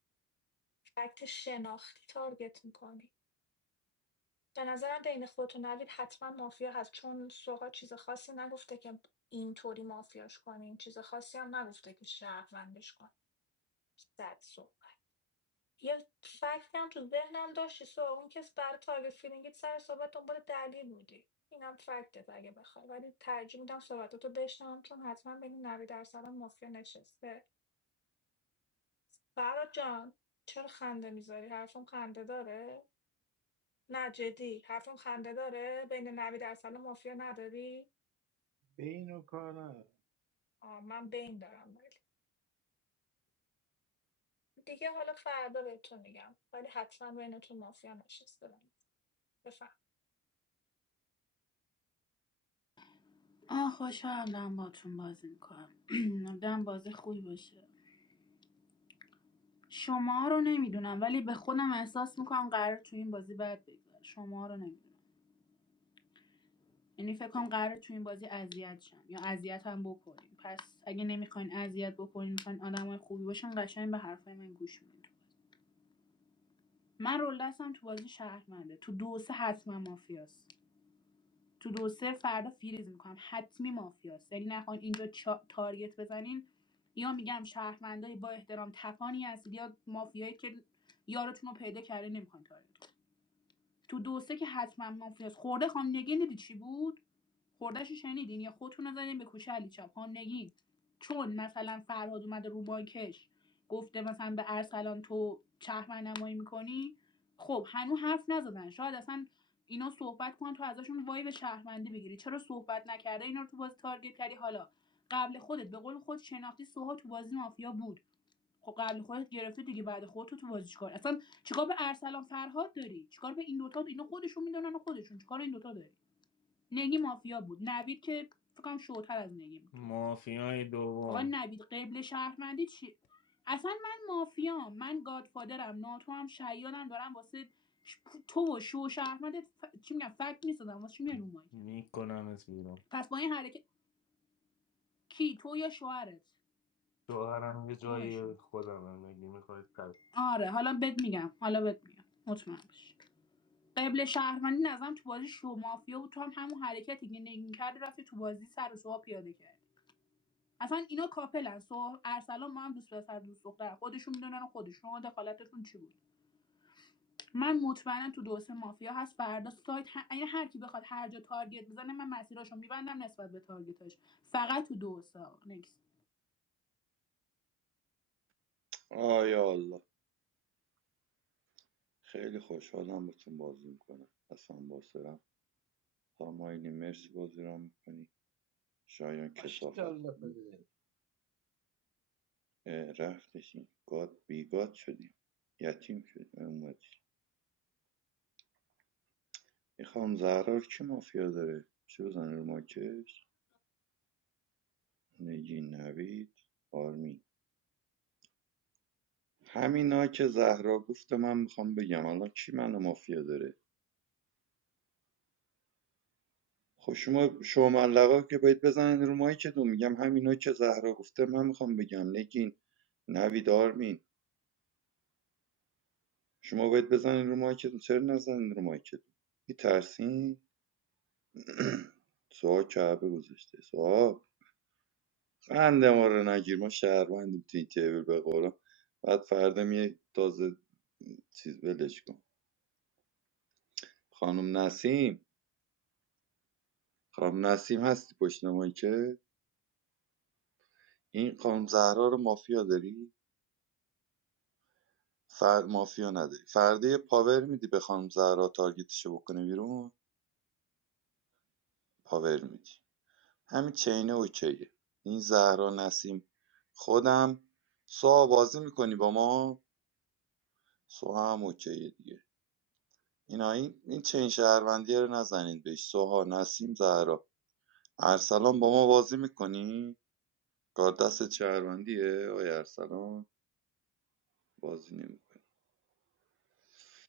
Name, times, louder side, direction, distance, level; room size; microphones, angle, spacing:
voice 1, 1.0-3.1 4.5-9.0 9.3-13.1 14.2-14.9 15.8-21.2 21.5-27.4 29.4-30.1 30.5-32.8 33.9-37.8 40.6-41.9 44.7-48.6 49.4-49.7, left 4 dB, 35° left, 1.0 m, -42 dB
voice 2, 38.8-39.8 189.4-190.6, right 12 dB, 85° right, 0.7 m, -44 dB
voice 3, 53.5-58.0 59.7-63.8 64.0-64.8 67.0-75.0 77.0-80.3 81.6-86.5 87.0-90.6 91.1-92.6 93.9-97.0 97.6-100.5 101.0-103.2 103.7-107.0 107.4-109.3 109.7-114.7 115.1-118.0 118.6-125.9 126.7-128.3 128.6-129.7 131.1-132.9 133.5-137.5 137.8-139.4 139.7-141.4 142.9-143.6 145.1-146.2 147.8-148.3 149.9-152.0 152.3-153.1 153.8-159.5 160.6-165.9 166.8-166.9 167.3-173.9 174.3-175.7, left 4 dB, 15° left, 0.7 m, -39 dB
voice 4, 129.7-131.3 141.5-142.8 147.1-149.9, left 8 dB, 70° left, 0.6 m, -40 dB
voice 5, 178.9-179.8 182.1-184.0 184.5-185.2 186.2-188.0 189.0-189.7 192.7-193.2 193.5-193.6 193.9-195.1 195.6-196.0 196.4-196.7 199.8-201.6 202.0-203.0 205.2-206.3 206.7-207.2 209.5-210.8 211.1-213.5 216.9-222.5 223.1-224.0 226.4-228.8 229.6-230.4 231.4-231.9 232.4-233.2 233.7-234.2 235.5-238.5 239.0-240.5 241.1-242.2 243.8-243.9 244.2-245.2 247.2-249.2 251.1-253.1 255.3-259.9 262.1-262.6 263.5-264.6 265.1-266.2 266.8-267.4 267.9-269.6 270.9-272.2 273.3-277.2 278.0-279.9 280.8-283.2 284.6-285.1, right 10 dB, 45° right, 0.4 m, -30 dB
5.5 x 3.7 x 2.4 m
cardioid pair, 90°, 30 cm